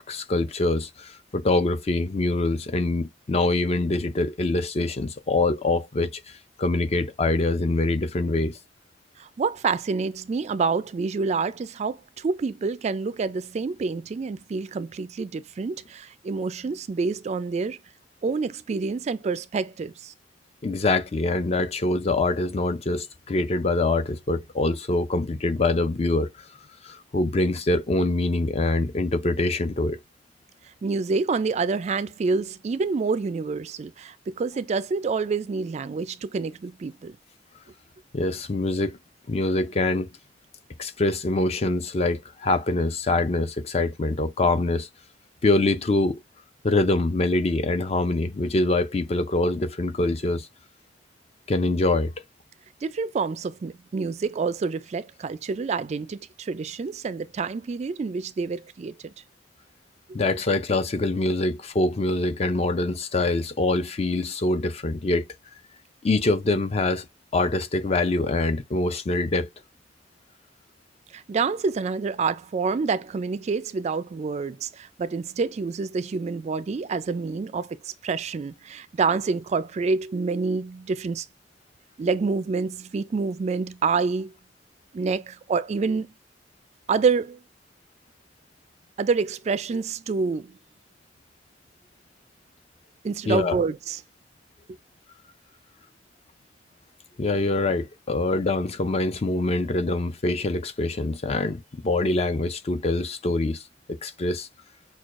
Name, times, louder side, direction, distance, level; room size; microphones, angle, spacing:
voice 1, 0.0-8.6 20.6-26.3 26.8-30.0 38.1-39.0 39.3-40.1 40.8-44.9 45.4-46.2 46.6-50.5 51.5-52.1 60.1-65.3 66.0-67.1 67.3-69.5 93.3-93.6 97.2-103.6 103.9-104.5, left 2 dB, 35° left, 0.5 m, -24 dB
voice 2, 9.2-17.8 18.2-20.1 30.8-37.2 52.8-59.1 71.1-81.3 82.0-84.3 84.9-86.1 86.9-87.4 89.0-90.6 93.0-94.0, right 4 dB, 40° right, 0.3 m, -27 dB
6.1 x 2.3 x 2.4 m
head